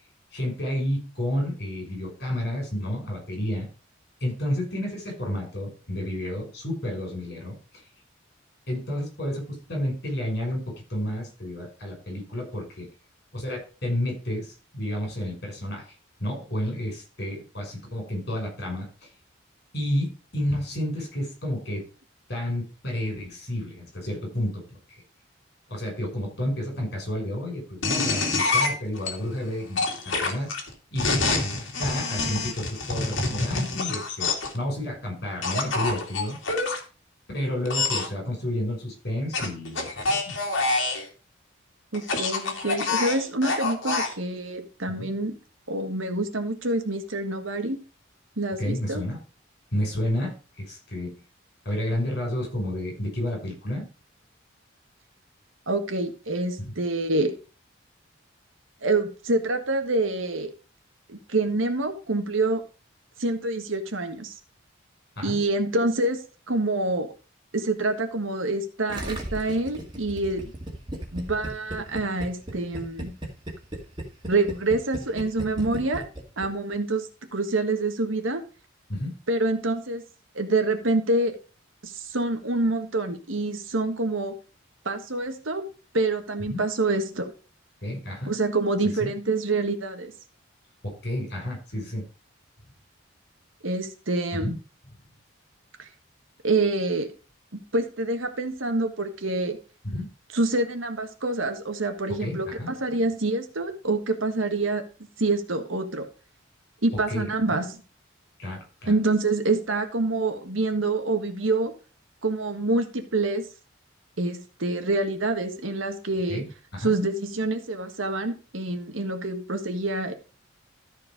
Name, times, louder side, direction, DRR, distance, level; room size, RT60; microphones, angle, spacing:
voice 1, 0.3-3.7 4.2-7.8 8.7-12.9 13.3-15.9 16.2-19.1 19.7-21.8 22.3-24.6 24.9-25.0 25.7-36.4 37.3-40.4 45.0-45.1 48.6-49.2 49.7-51.1 51.6-53.8 56.6-56.7 65.2-65.4 78.9-79.2 86.5-86.6 87.8-88.3 89.0-89.1 90.8-92.0 94.3-94.6 99.8-100.0 102.2-102.7 107.1-107.3 108.4-108.9 116.3-116.5 116.7-116.9, left 1 dB, 55° left, 1 dB, 6.0 m, -31 dB
sound 1, 27.8-29.1 29.8-34.6 35.4-36.8 37.7-38.1 39.3-41.1 41.9-44.1, left 3 dB, 70° left, 2.5 m, -26 dB
voice 2, 41.9-45.4 45.7-47.8 48.4-49.0 55.7-57.3 58.8-60.5 61.1-62.6 63.2-64.3 65.2-67.1 67.5-70.5 71.1-73.1 74.3-76.0 76.4-78.4 79.3-80.0 80.3-81.4 81.8-84.4 84.8-85.6 85.9-87.3 88.3-90.1 93.6-94.5 95.8-95.9 96.4-97.1 97.5-99.6 100.3-104.8 105.2-106.1 106.8-107.8 108.9-111.7 112.2-113.5 114.2-116.4 116.8-120.1, right 2 dB, 80° right, 6 dB, 1.6 m, -26 dB
Gurgling, 68.9-76.5 76.7-76.8, right 1 dB, 20° right, 2.1 m, -35 dB
13.5 x 4.6 x 5.1 m, 0.34 s
head